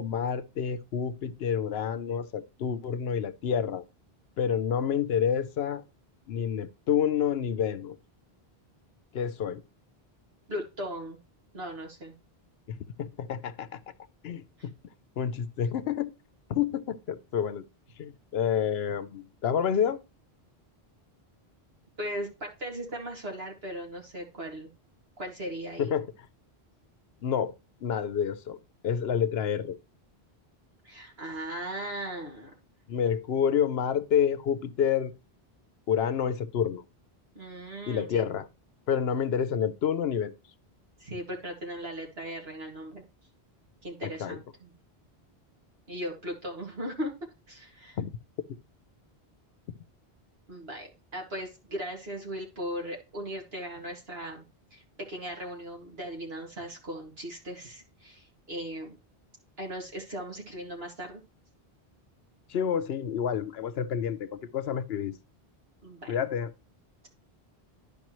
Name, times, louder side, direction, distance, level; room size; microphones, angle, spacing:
voice 1, 0.0-3.8 4.4-5.8 6.3-8.0 9.1-9.6 12.7-13.8 14.2-14.7 15.2-16.1 16.5-17.6 18.0-20.0 25.8-26.1 27.2-27.5 27.8-28.6 28.8-29.8 32.9-35.1 35.9-36.8 37.9-38.5 38.9-40.3 44.0-44.4 48.0-48.1 62.5-65.2 66.1-66.5, left 8 dB, 75° left, 0.9 m, -28 dB
voice 2, 10.5-11.2 11.5-12.1 14.6-14.7 22.0-24.7 25.2-26.0 30.8-32.6 37.4-38.3 41.0-43.0 43.8-44.7 45.9-47.1 47.5-48.0 50.5-54.4 54.7-59.0 59.6-61.2 65.8-66.1, equal, 75° right, 2.3 m, -38 dB
12.0 x 5.2 x 3.1 m
omnidirectional pair, 1.1 m